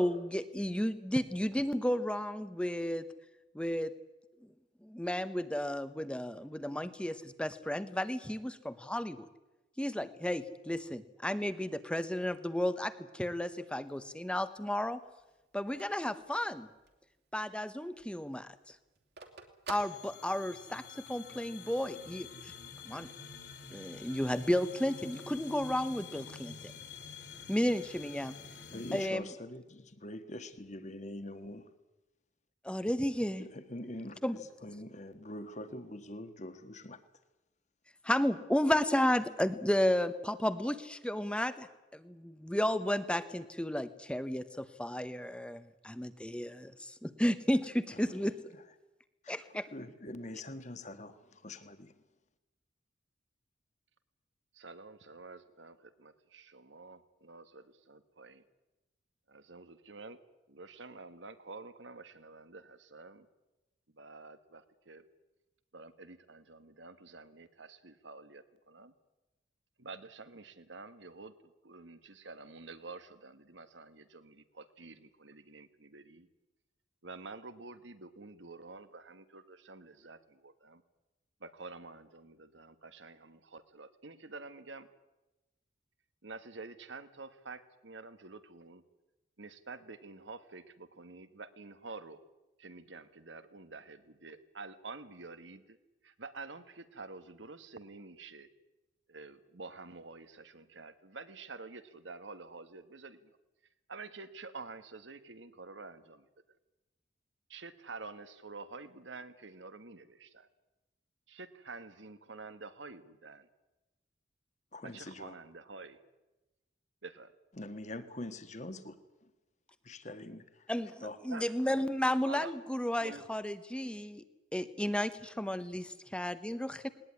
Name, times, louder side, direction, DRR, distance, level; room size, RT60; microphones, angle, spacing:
voice 1, 0.0-3.0 3.5-3.9 4.8-9.3 9.8-15.0 15.5-16.7 17.3-18.8 19.7-22.5 22.8-23.1 23.7-26.7 27.5-28.3 28.9-29.3 32.6-33.5 34.2-34.4 38.0-48.3 49.3-49.7 120.7-120.9 121.2-124.2 124.5-126.9, left 1 dB, 5° left, 12 dB, 0.9 m, -33 dB
Telephone, 13.7-17.1 17.5-17.6 17.9-20.7, right 3 dB, 60° right, 2.9 m, -50 dB
sound 1, 19.7-29.1, left 5 dB, 60° left, 3.5 m, -48 dB
voice 2, 28.7-31.7 33.4-34.2 34.6-37.0 47.9-48.2 49.2-49.4 49.7-51.9 114.7-115.3 117.6-119.3 119.8-120.7 121.0-121.2, left 1 dB, 40° left, 10 dB, 1.6 m, -44 dB
voice 3, 54.5-58.4 59.3-60.2 60.5-63.3 63.9-65.0 65.7-68.9 69.8-76.3 77.0-80.8 81.4-84.9 86.2-88.8 89.4-92.2 92.6-95.8 96.0-98.5 99.1-103.4 103.9-106.3 107.5-110.5 111.3-113.5 114.8-116.0 117.0-117.3 121.3-121.5 122.2-122.5 123.0-123.2, right 3 dB, 80° right, 12 dB, 1.6 m, -49 dB
20.0 x 19.5 x 9.7 m, 1.0 s
head